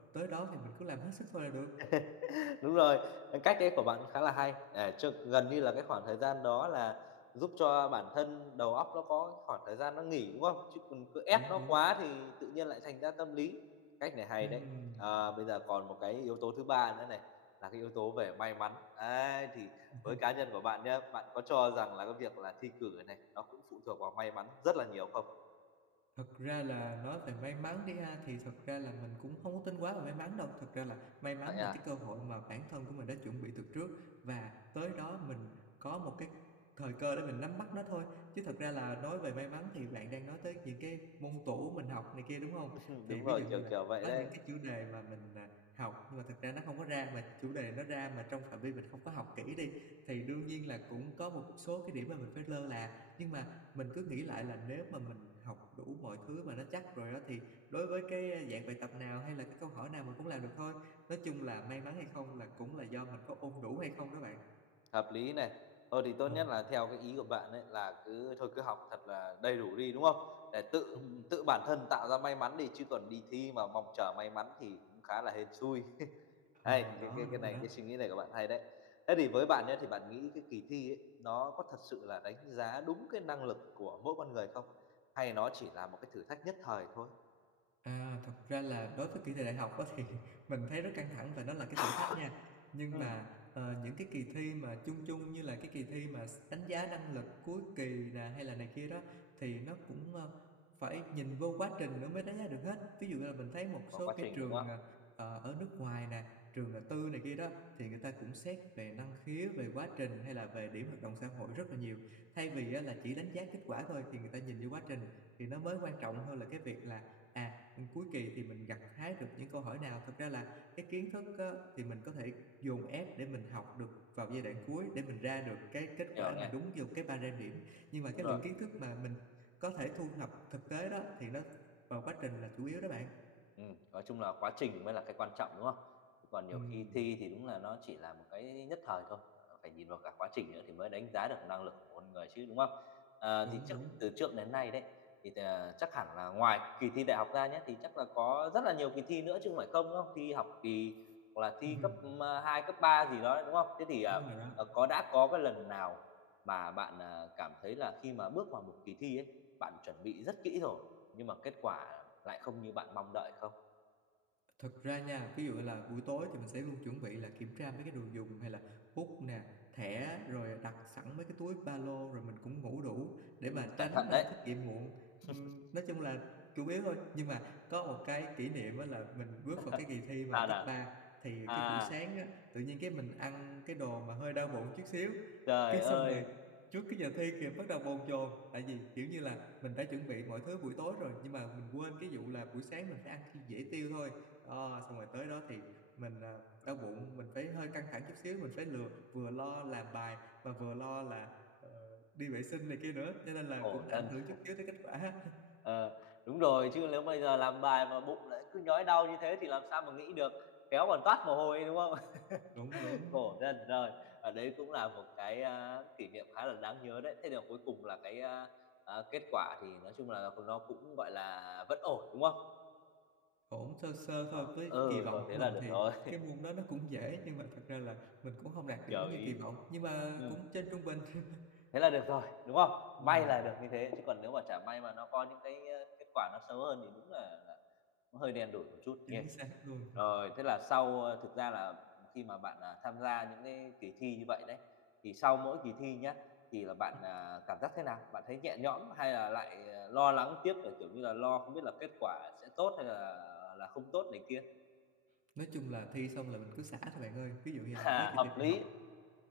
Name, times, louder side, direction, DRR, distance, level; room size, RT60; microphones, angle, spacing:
voice 1, 0.1-1.7 11.3-11.8 14.4-15.2 19.9-20.2 26.2-35.5 35.8-36.4 36.8-43.7 44.0-45.5 45.7-53.5 53.7-57.4 57.7-64.4 66.3-66.4 76.5-77.7 87.8-92.3 92.7-100.3 100.8-104.8 105.2-106.2 106.5-115.1 115.4-117.0 117.3-122.3 122.6-129.2 129.6-131.5 131.9-133.1 136.5-137.0 143.4-144.0 151.7-152.0 154.1-154.5 164.6-169.5 169.7-176.2 176.5-180.9 181.2-182.3 182.5-185.4 185.7-186.2 186.7-194.1 194.4-195.6 196.0-201.3 201.6-205.4 212.5-213.2 223.5-225.8 226.1-231.6 233.0-233.4 239.1-240.0 255.4-258.1 258.4-258.6, right 3 dB, 20° right, 5 dB, 1.0 m, -44 dB
voice 2, 1.8-7.0 7.3-13.6 14.0-14.6 15.0-17.2 17.6-19.7 20.0-25.3 31.5-31.8 42.9-44.3 64.9-65.6 65.9-76.1 76.6-78.6 79.1-84.6 85.2-87.1 91.8-92.2 92.9-93.1 103.9-104.7 126.2-126.5 128.1-128.4 133.6-135.8 136.3-139.2 139.6-142.7 143.2-144.9 145.2-150.9 151.4-154.2 154.6-156.0 156.5-159.3 159.6-160.8 161.1-163.5 173.4-174.2 175.3-175.4 180.3-180.6 181.5-181.9 185.5-186.2 203.6-204.1 205.6-210.3 210.7-212.4 212.7-214.0 214.2-218.5 218.9-222.5 224.3-226.1 228.9-229.4 230.2-230.4 231.7-235.8 236.1-237.6 238.1-239.3 240.0-241.8 242.1-244.6 245.0-246.2 246.5-254.4 257.7-258.6, left 14 dB, 50° left, 13 dB, 0.7 m, -37 dB
20.5 x 18.0 x 3.1 m, 2.1 s
hypercardioid pair, 90°, 37 cm